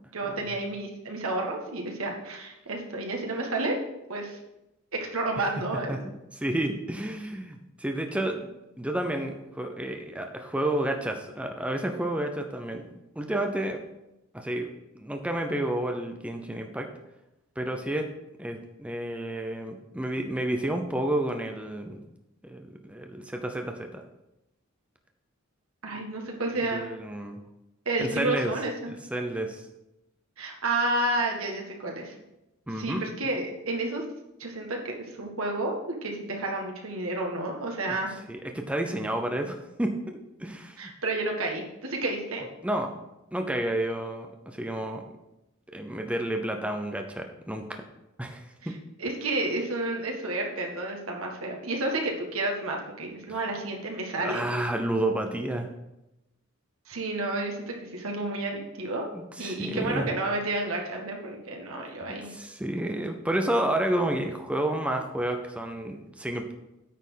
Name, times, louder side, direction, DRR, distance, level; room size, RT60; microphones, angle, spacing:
voice 1, 0.1-3.8 4.1-4.4 4.9-6.0 25.8-27.0 27.9-28.9 30.4-32.2 32.7-34.0 34.4-38.2 40.8-42.5 48.6-48.7 49.0-54.4 56.9-59.1 59.4-62.3, right 2 dB, 75° right, 0 dB, 1.7 m, -31 dB
voice 2, 5.9-8.5 8.8-13.8 14.3-14.7 14.9-16.9 17.6-18.1 18.4-22.0 22.4-24.0 25.9-26.0 26.6-27.4 28.0-28.5 28.9-29.6 32.7-33.0 37.9-38.0 38.3-39.9 40.4-40.9 42.6-42.9 43.3-45.0 45.7-47.8 48.2-48.7 54.2-55.7 59.1-60.1 62.3-66.5, right 1 dB, 5° right, 4 dB, 0.6 m, -30 dB
9.2 x 4.3 x 7.3 m, 0.93 s
head